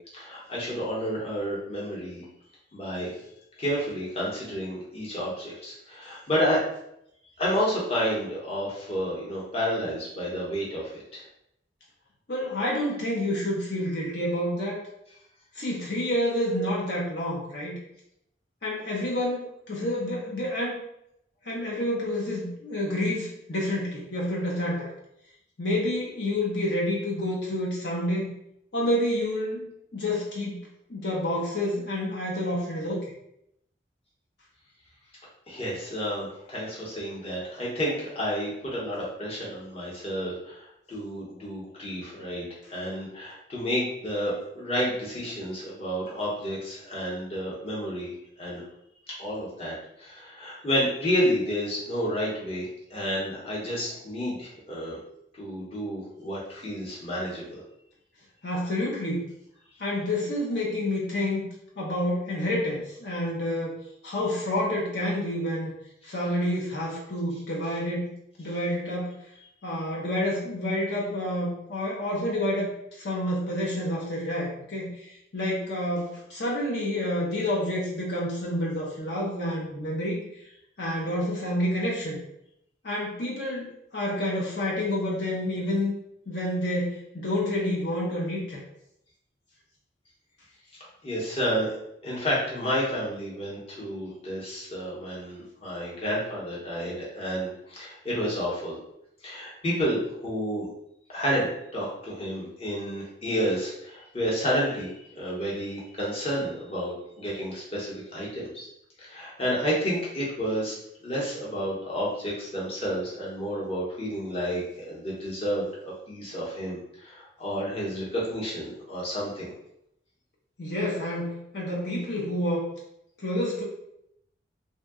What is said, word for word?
I should honor her memory by carefully considering each object. But I, I'm also kind of, uh, you know, paralyzed by the weight of it. Well, I don't think you should feel guilty about that. See, three years is not that long, right? And everyone processes, and, and everyone processes uh, grief differently. You have to understand that. Maybe you'll be ready to go through it someday, or maybe you'll just keep the boxes, and either option is okay. Yes, um, thanks for saying that. I think I put a lot of pressure on myself to do grief right and to make the right decisions about objects and uh, memory and all of that. When really there's no right way, and I just need uh, to do what feels manageable. Absolutely. And this is making me think about inheritance and uh, how fraught it can be when families have to divide it, divide it up, uh, divide us, divide it up, uh, or also divide up someone's possessions after they die. Okay, like uh, suddenly uh, these objects become symbols of love and memory, and also family connection, and people are kind of fighting over them even when they don't really want or need them. Yes, uh, in fact, my family went through this uh, when my grandfather died, and it was awful. People who hadn't talked to him in years were suddenly uh, very concerned about getting specific items. And I think it was less about the objects themselves and more about feeling like uh, they deserved a piece of him or his recognition or something. Yes, and and the people who are closest to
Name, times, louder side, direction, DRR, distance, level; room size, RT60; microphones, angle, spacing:
voice 1, 0.1-2.2 2.7-3.1 3.6-6.6 7.4-11.2 35.5-48.1 48.4-48.6 49.2-55.0 55.3-57.6 66.0-66.1 91.0-98.8 99.2-100.7 101.1-108.7 109.0-110.8 111.0-119.5, equal, 35° left, -6 dB, 0.8 m, -30 dB
voice 2, 12.3-14.8 15.5-17.8 18.6-20.8 21.4-24.9 25.6-28.3 28.7-29.7 29.9-30.6 30.9-33.0 58.4-59.2 59.8-61.5 61.8-63.8 64.0-65.7 66.0-68.1 68.4-69.2 69.6-80.2 80.8-82.2 82.8-83.7 83.9-85.9 86.3-88.6 120.6-122.7 123.2-123.6, left 1 dB, 65° left, -4 dB, 0.7 m, -28 dB
2.6 x 2.1 x 3.5 m, 0.77 s
head